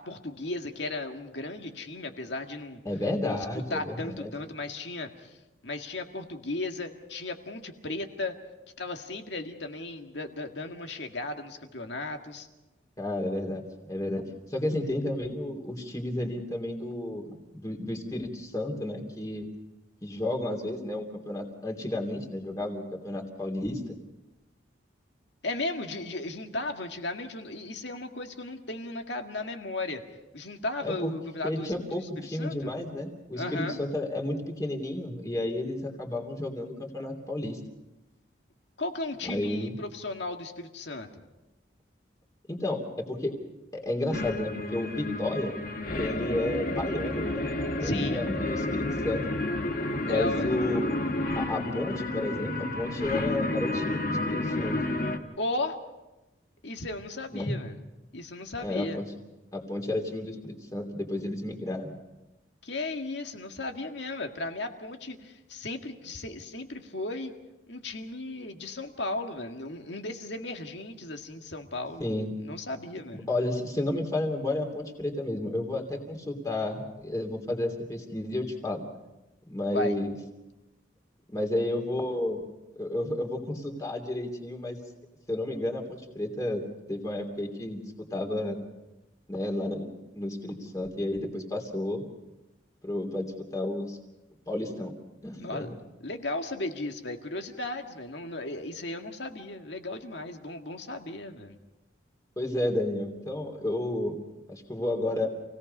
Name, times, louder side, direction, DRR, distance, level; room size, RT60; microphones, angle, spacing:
voice 1, 0.0-2.8 3.2-5.4 5.6-8.4 8.8-12.5 25.4-30.0 30.3-31.7 32.2-32.7 33.4-33.8 38.8-41.1 47.8-48.2 50.1-50.5 55.4-55.8 56.6-57.8 58.1-59.0 62.6-67.3 67.7-72.1 72.4-73.3 79.7-79.9 95.4-95.7 96.0-101.6, left 2 dB, 65° left, 4 dB, 1.9 m, -35 dB
voice 2, 2.8-4.3 13.0-14.2 14.5-19.5 20.0-23.9 30.8-31.1 31.4-37.6 39.2-39.7 42.5-43.3 43.7-45.5 45.9-47.5 47.8-49.2 50.0-50.8 51.3-54.8 57.3-57.5 58.6-59.1 59.5-61.9 72.0-72.3 73.3-78.8 79.5-80.1 81.3-82.4 82.7-84.8 85.3-86.6 86.9-88.6 89.3-92.1 92.8-94.0 94.5-94.9 95.2-95.7 102.4-104.2 104.5-105.3, left 1 dB, 20° left, 2 dB, 3.0 m, -32 dB
sound 1, 44.1-55.2, left 2 dB, 45° left, 1.4 m, -30 dB
28.0 x 18.0 x 5.5 m, 0.99 s
head